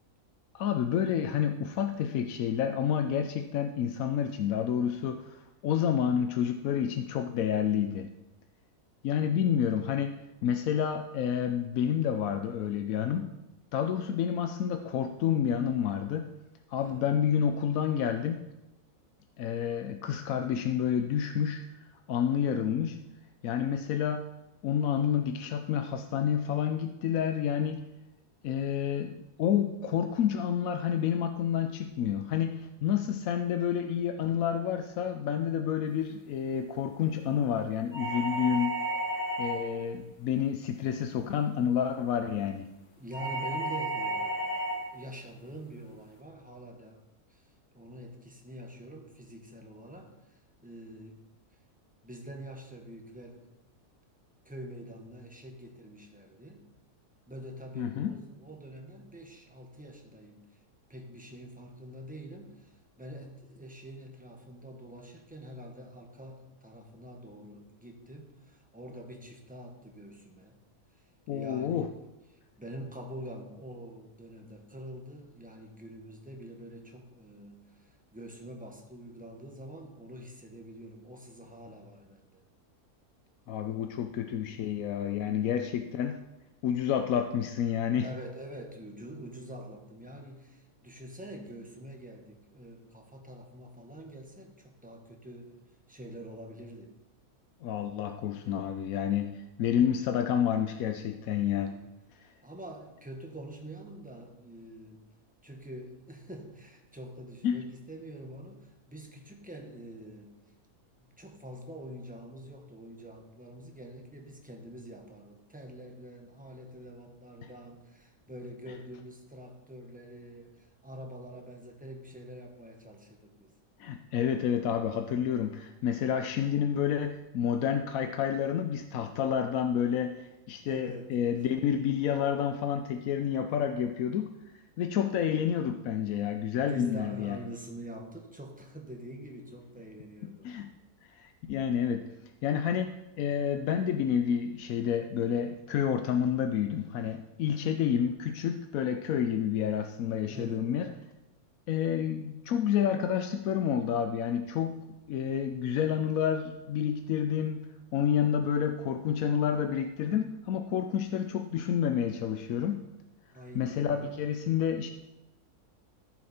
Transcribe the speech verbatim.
Abi böyle hani ufak tefek şeyler ama gerçekten insanlar için, daha doğrusu o zamanın çocukları için çok değerliydi. Yani bilmiyorum hani mesela e, benim de vardı öyle bir anım. Daha doğrusu benim aslında korktuğum bir anım vardı. Abi ben bir gün okuldan geldim. E, kız kardeşim böyle düşmüş, alnı yarılmış. Yani mesela onun alnına dikiş atmaya hastaneye falan gittiler. Yani e, o korkunç anlar hani benim aklımdan çıkmıyor. Hani nasıl sende böyle iyi anılar varsa bende de böyle bir e, korkunç anı var. Yani üzüldüğüm, e, beni strese sokan anılar var yani. Yani benim de e, yaşadığım bir olay var. Hala da onun etkisini yaşıyorum fiziksel olarak. E, Bizden yaşça büyükler köy meydanına eşek getirmişlerdi. Ben de Hı tabii hı. o, o dönemden beş altı yaşındayım. Pek bir şeyin farkında değilim. Ben et- eşeğin etrafında dolaşırken herhalde arka tarafına doğru gittim. Orada bir çifte attı göğsüme. Oo. Yani benim kaburgam o dönemde kırıldı. Yani günümüzde bile böyle çok e, göğsüme baskı uygulandığı zaman onu hissedebiliyorum. O sızı hala var bende. Abi bu çok kötü bir şey ya. Yani gerçekten ucuz atlatmışsın yani. Evet, evet, ucuz, ucuz atlattım. Yani düşünsene göğsüme geldik. E, kafa tarafıma falan gelse çok daha kötü şeyler olabilirdi. Allah korusun abi. Yani verilmiş sadakan varmış gerçekten ya. Ama kötü konuşmayalım da e, çünkü çok da düşünmek istemiyorum onu. Biz küçükken e, çok fazla oyuncağımız yoktu. Oyuncaklarımızı genellikle biz kendimiz yapardık. Tellerden, alet edevatlardan, böyle gördüğümüz traktörleri, arabalara benzeterek bir şeyler yapmaya çalışırdık biz. Evet evet abi hatırlıyorum. Mesela şimdinin böyle modern kaykaylarını biz tahtalardan böyle işte Evet, e, demir bilyalardan falan tekerini yaparak yapıyorduk. Ve çok da eğleniyorduk bence ya. Güzel biz de günlerdi yani. aynısını yaptık. Çok da dediğin gibi çok da eğleniyorduk. Yani evet. Yani hani e, ben de bir nevi şeyde böyle köy ortamında büyüdüm. Hani ilçedeyim, küçük böyle köy gibi bir yer aslında Evet. yaşadığım yer. E, çok güzel arkadaşlıklarım oldu abi. Yani çok e, güzel anılar biriktirdim. Onun yanında böyle korkunç anılar da biriktirdim. Ama korkunçları çok düşünmemeye çalışıyorum. Aynen Mesela bir öyle. keresinde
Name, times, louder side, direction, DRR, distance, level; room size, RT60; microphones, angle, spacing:
voice 1, 0.5-8.1 9.0-13.3 13.7-16.3 16.7-18.4 19.4-21.8 22.1-23.0 23.4-24.3 24.6-27.8 28.4-38.8 39.4-42.7 57.8-58.2 71.3-71.9 83.5-86.2 86.6-88.1 97.6-101.8 102.2-102.3 107.4-107.6 123.8-134.3 134.8-137.4 140.4-140.7 141.0-142.1 142.4-150.9 151.7-154.8 155.1-162.8 163.5-164.9, left 9 dB, 70° left, 7 dB, 1.0 m, -29 dB
voice 2, 16.7-17.1 43.0-47.0 47.3-51.2 52.0-53.6 54.4-56.7 57.3-60.6 60.9-70.6 70.9-72.0 72.3-82.4 85.4-85.7 88.0-95.6 95.9-96.9 101.6-101.9 102.4-105.0 105.4-110.4 111.0-123.5 130.6-131.1 136.7-140.5 150.2-150.9 163.3-164.1, right 1 dB, 5° right, 2 dB, 1.2 m, -46 dB
sound 1, 37.9-39.8 43.1-44.9, right 1 dB, 45° left, 1.4 m, -32 dB
14.0 x 7.3 x 4.3 m, 0.98 s
omnidirectional pair, 1.6 m